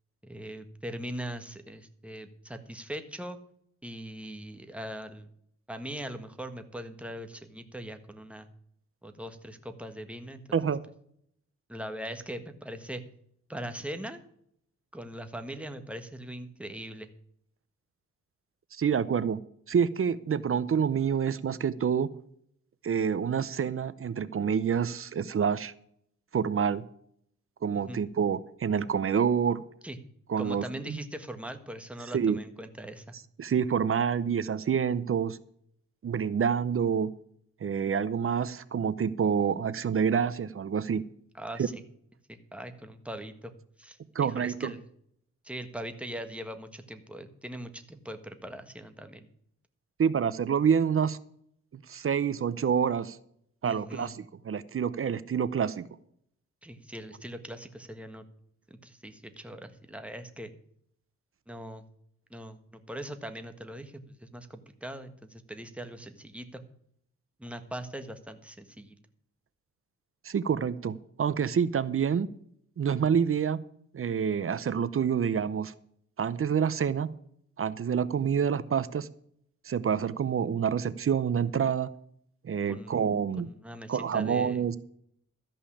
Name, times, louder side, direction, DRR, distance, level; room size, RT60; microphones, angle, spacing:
voice 1, 0.2-3.4 3.8-5.3 5.7-8.5 9.0-10.4 11.7-13.0 13.5-14.2 14.9-17.1 27.7-28.0 29.8-30.0 30.4-33.2 41.3-41.8 42.3-43.5 43.8-44.8 45.4-49.3 53.6-54.1 56.6-58.2 58.7-60.5 61.5-61.8 62.3-66.6 67.4-69.0 82.7-83.0 83.4-84.8, right 1 dB, 5° right, 7 dB, 1.5 m, -41 dB
voice 2, 18.7-19.4 19.7-22.1 22.8-25.7 26.3-26.8 27.6-29.6 30.3-31.0 32.1-32.4 33.4-35.4 36.0-37.1 37.6-41.0 41.6-41.7 44.1-44.7 50.0-51.2 51.9-53.2 53.6-54.2 54.4-55.9 70.2-72.3 72.8-73.6 73.9-75.7 76.2-77.1 77.6-79.1 79.6-81.9 82.4-83.5 83.9-84.8, right 7 dB, 50° right, 16 dB, 0.7 m, -27 dB
13.5 x 5.5 x 8.5 m, 0.67 s
cardioid pair, 80°, 29 cm